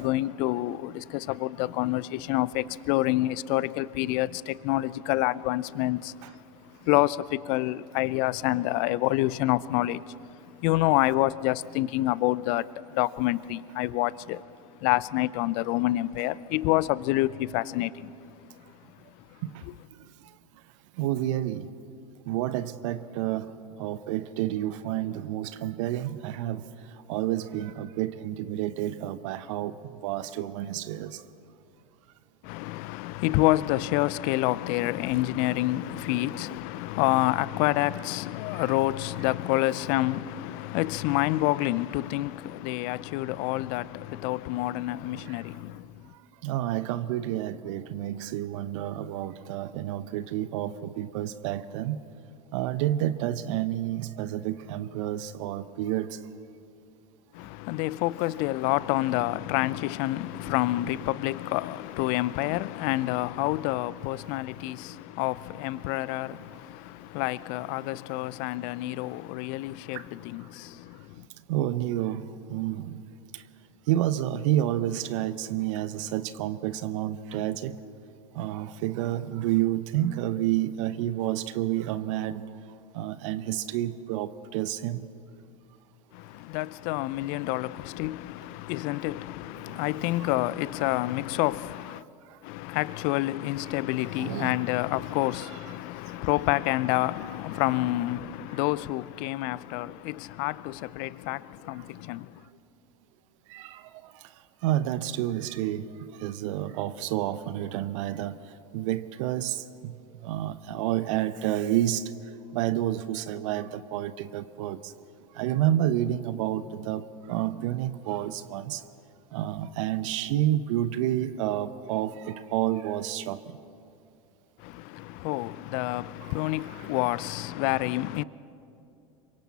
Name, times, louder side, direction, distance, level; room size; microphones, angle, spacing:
voice 1, 0.0-6.4 6.7-14.4 14.8-18.1 19.7-19.8 32.4-46.1 57.3-71.3 86.1-92.0 92.4-102.4 124.6-128.2, left 17 dB, 55° left, 0.5 m, -28 dB
voice 2, 21.0-21.6 22.3-23.5 23.8-26.6 27.1-29.7 30.0-31.2 46.4-52.0 52.5-56.1 69.9-70.0 71.5-72.2 72.5-73.0 73.3-73.4 73.9-77.8 78.3-82.4 82.9-85.0 90.2-90.3 94.2-94.6 103.5-103.8 104.6-105.8 106.2-108.4 108.7-109.9 110.2-112.0 112.5-114.8 115.4-117.0 117.3-118.8 119.3-123.5 126.3-126.4, right 13 dB, 65° right, 0.8 m, -29 dB
26.5 x 23.0 x 4.2 m
hypercardioid pair, 90°, 18 cm